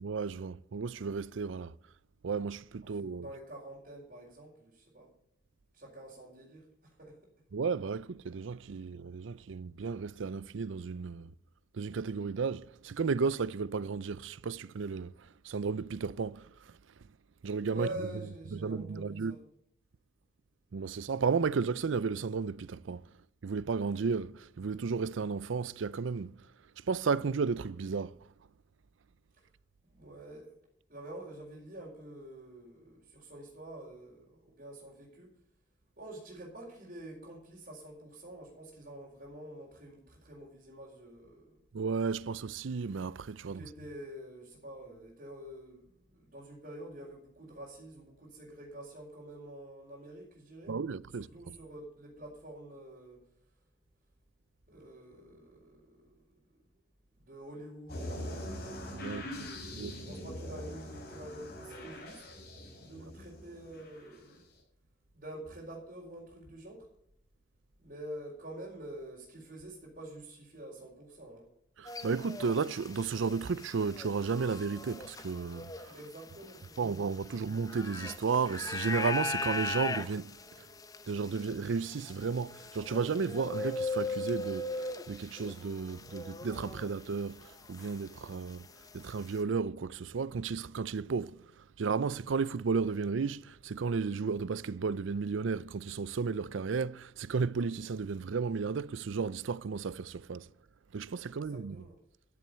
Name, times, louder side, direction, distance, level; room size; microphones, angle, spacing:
voice 1, 0.0-1.7 2.2-3.3 7.5-11.3 11.7-15.1 15.4-16.5 17.4-17.9 18.5-19.4 20.7-23.0 23.4-26.4 26.9-28.1 41.7-43.6 50.7-51.6 58.9-59.5 59.7-60.0 71.8-75.9 76.8-80.7 81.1-88.7 88.9-91.4 91.8-100.5 100.9-101.8, right 5 dB, 80° right, 0.5 m, -33 dB
voice 2, 3.0-5.1 5.7-7.2 17.7-19.4 29.8-30.5 30.9-35.3 36.0-41.6 43.4-50.7 51.3-53.2 54.7-56.2 57.2-58.4 59.0-62.2 62.7-64.4 65.1-66.9 67.8-71.5 75.9-76.8 77.3-77.4 101.3-102.0, right 1 dB, 50° right, 4.3 m, -47 dB
sound 1, 57.9-64.5, left 1 dB, 50° left, 5.9 m, -43 dB
sound 2, 71.9-87.1 87.4-89.4, left 3 dB, 20° left, 0.7 m, -39 dB
13.5 x 7.6 x 6.8 m
head